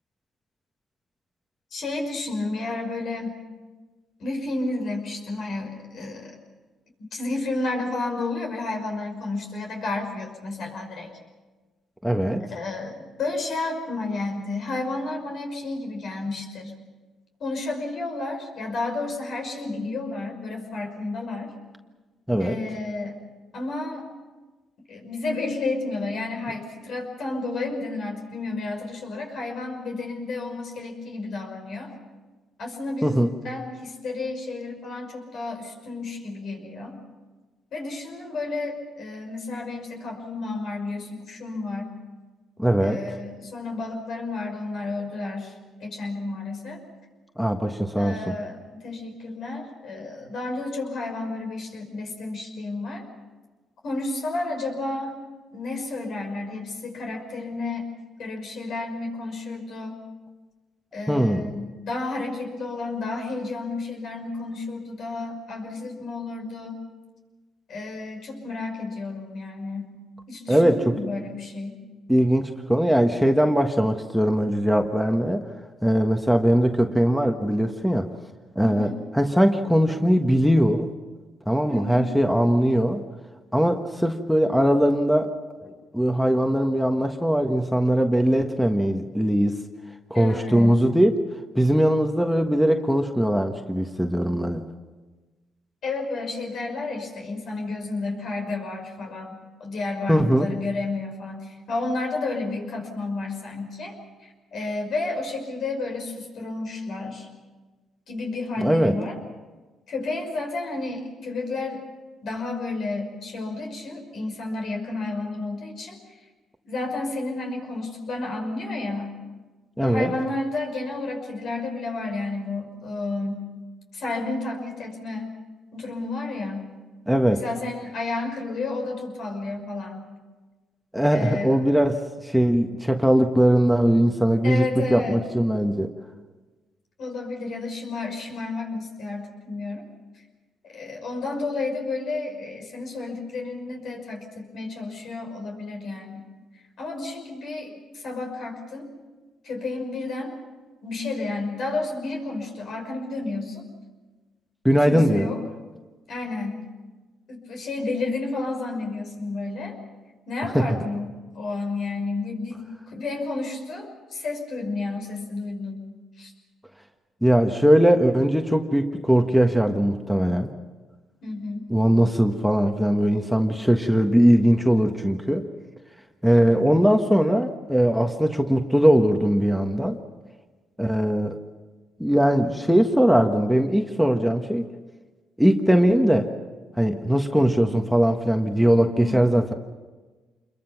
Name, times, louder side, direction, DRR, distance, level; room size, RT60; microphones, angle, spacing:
voice 1, 1.7-3.4 4.2-6.3 7.1-11.1 12.5-16.7 17.4-21.5 22.4-23.2 23.5-24.1 24.9-31.9 32.6-37.0 37.7-42.0 42.8-45.5 45.8-46.8 48.0-53.1 53.8-55.2 55.5-57.9 58.2-60.0 60.9-66.8 67.7-69.9 70.3-71.8 78.6-79.0 81.7-82.2 85.6-85.7 90.1-90.8 95.8-104.0 104.2-107.3 108.1-109.2 109.9-111.8 112.2-116.0 116.6-119.2 119.8-123.5 123.9-125.3 125.7-126.7 127.3-130.1 131.1-131.6 134.4-135.2 137.0-139.9 140.6-146.3 146.8-148.9 149.4-150.4 150.8-153.7 154.9-155.4 156.1-156.6 157.3-159.8 160.3-161.1 161.3-165.9 166.2-166.3 171.2-171.7 176.3-176.7 188.8-189.3, left 3 dB, 65° left, 3 dB, 5.6 m, -31 dB
voice 2, 12.0-12.4 22.3-22.6 33.0-33.3 42.6-43.0 47.4-48.3 61.1-61.5 70.5-70.8 72.1-75.5 75.8-78.1 78.5-80.9 81.5-83.0 83.5-85.3 85.9-89.6 90.1-91.2 91.5-94.6 100.1-100.5 108.6-109.0 119.8-120.1 127.1-127.4 130.9-134.6 134.9-135.9 154.6-155.3 160.5-160.7 167.2-170.5 171.7-175.4 176.2-180.0 180.8-181.4 182.0-184.7 185.4-186.3 186.8-189.5, equal, ahead, 5 dB, 1.5 m, -20 dB
28.0 x 22.5 x 6.0 m, 1.3 s
cardioid pair, 90°, 0 cm